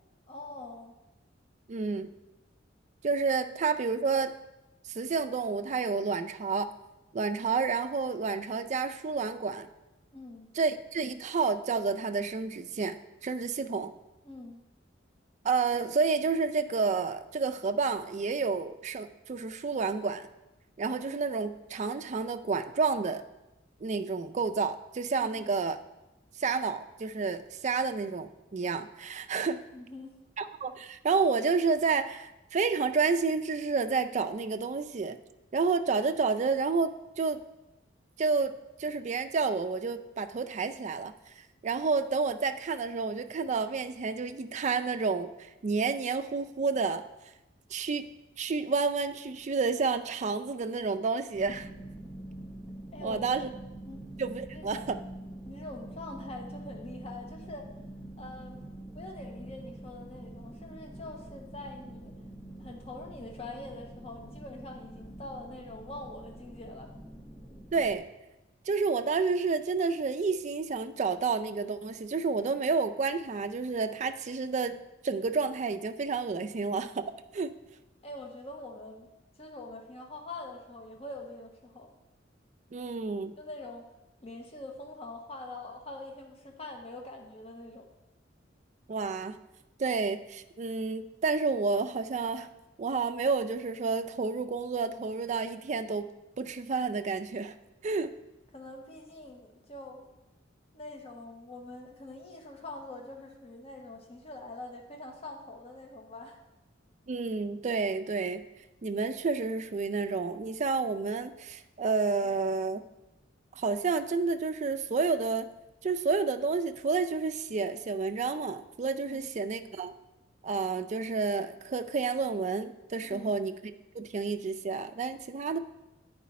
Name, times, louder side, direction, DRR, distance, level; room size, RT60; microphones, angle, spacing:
voice 1, 0.3-1.0 10.1-10.5 14.2-14.6 25.2-25.5 29.7-30.1 52.9-53.5 53.9-54.0 54.5-54.9 55.4-57.7 58.2-58.7 58.9-62.1 62.6-66.9 78.0-79.1 79.4-81.9 83.4-83.9 84.2-87.9 98.5-100.1 100.7-106.4 112.2-112.4 119.1-119.3 123.0-123.3, left 2 dB, 30° left, 2 dB, 0.9 m, -44 dB
voice 2, 1.7-2.1 3.0-4.3 4.9-6.7 7.1-9.7 10.5-13.0 13.2-13.9 15.4-20.3 20.8-23.2 23.8-25.8 26.4-29.6 30.4-35.2 35.5-37.4 38.2-41.1 41.6-47.0 47.7-48.1 48.4-51.7 53.0-53.5 54.2-55.0 67.7-68.0 68.7-74.8 75.0-77.0 77.3-77.5 82.7-83.3 88.9-89.4 89.8-92.5 92.8-96.1 96.4-97.5 97.8-98.1 107.1-108.4 108.8-112.8 113.6-115.5 115.8-119.9 120.4-125.6, right 4 dB, 40° right, 9 dB, 0.4 m, -30 dB
sound 1, 51.3-68.0, right 1 dB, 5° left, 1.2 m, -45 dB
9.4 x 4.8 x 4.1 m, 0.98 s
head